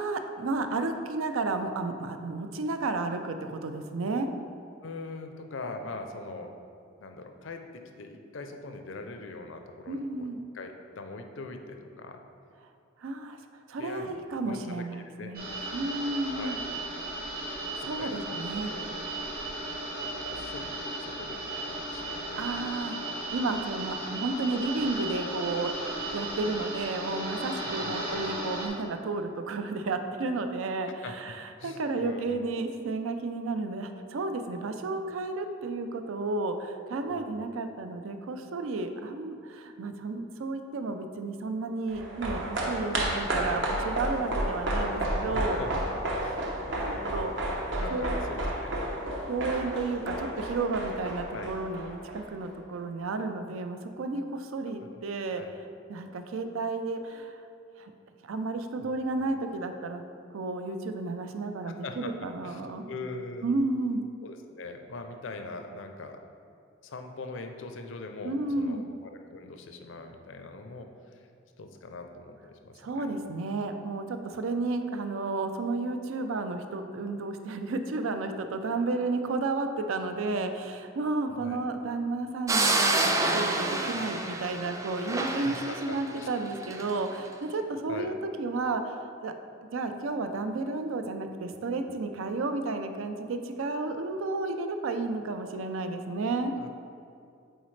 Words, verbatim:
まあ、歩きながら、あ、ま、持ちながら歩くってことですね。うーん、とか、まあ、その、なんだろう、帰ってきていっかい外に出られるようなとこうんうろに、こう、いっん。かい一旦置いておいてとか。ああ、そそれ部屋にはいいかもしれ残した時ないですね。うはい。ーん。そうですなんかね。こっそりこう外出るとかして。ああ、今、その、ま、もうほんとにリビングでこうやってるので、もうまさしくほんとにこうみんなが通るところでやってるので、だから余計ええ。に視線が気になるので、あ、そうですね、場所を変えるっていうことを考えてなかったので、こっそり、あんま、そんそう言っても別にそんなにね、こっそりできるから場所があるわけではないんですけど、なるほど。こうそうですね。公園というか、ちょっと広場みたいなとはい。ころに近くのところにあるので、ま、そこにこっそり行っうん、はい。て、なんか携帯で、あんまり人通りがない時だったら、こう YouTube 流しながらできるかな。うーん。うんうん。そうですね。ま、みたいな、なんか、散歩の延長線上でうーもう、その、ん。軽く運動してしまうみたいなのも一つかなと思ったりしますよね。そうですね。もうちょっとそれに、あの、そのユーチューバーの人運動してるユーチューバーの人とダンベルにこだわってたので、もうこはい。の旦那さんにはちょっとそうはできないみたいな、こう優先してしまってたんですけど、で、ちょっとそうはい。いう時は、じゃじゃあ今日はダンベル運動じゃなくてストレッチに変えようみたいな感じで、違う運動を入れればいいのかもしれないですね。うん。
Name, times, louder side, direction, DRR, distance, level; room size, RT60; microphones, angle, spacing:
voice 1, 0.0-4.3 9.9-10.4 13.0-15.5 15.7-16.6 17.8-18.7 22.4-25.7 26.1-45.6 47.1-47.6 47.9-48.2 49.2-55.4 55.9-57.4 57.8-57.9 58.2-60.0 60.3-62.9 63.4-64.0 68.2-68.8 72.8-88.9 89.2-89.3 89.7-96.5, right 3 dB, 85° right, 7 dB, 0.4 m, -32 dB
voice 2, 4.8-6.5 7.0-10.3 10.5-12.2 13.8-15.3 15.6-15.7 16.3-16.5 17.8-18.9 20.0-20.7 21.0-22.9 27.7-28.3 30.8-31.1 31.4-32.4 37.1-37.4 45.3-45.7 46.2-47.3 47.8-48.8 51.3-51.5 54.8-55.0 55.4-55.5 58.7-58.9 59.2-59.3 61.6-62.1 62.4-62.6 62.9-63.6 64.2-66.2 66.8-70.9 71.6-73.1 74.3-74.4 81.4-81.6 85.4-86.3 87.9-88.1 91.4-91.6 91.9-92.0 96.6-96.7, left 3 dB, 70° left, 5 dB, 0.5 m, -42 dB
sound 1, 15.3-28.7, right 2 dB, 45° right, 1.0 m, -35 dB
Wlk fst w echoes, 41.9-52.5 52.7-52.8, right 1 dB, 65° right, 0.8 m, -31 dB
sound 2, 82.5-86.9, right 2 dB, 15° right, 0.3 m, -28 dB
7.9 x 4.0 x 3.2 m, 2.4 s
head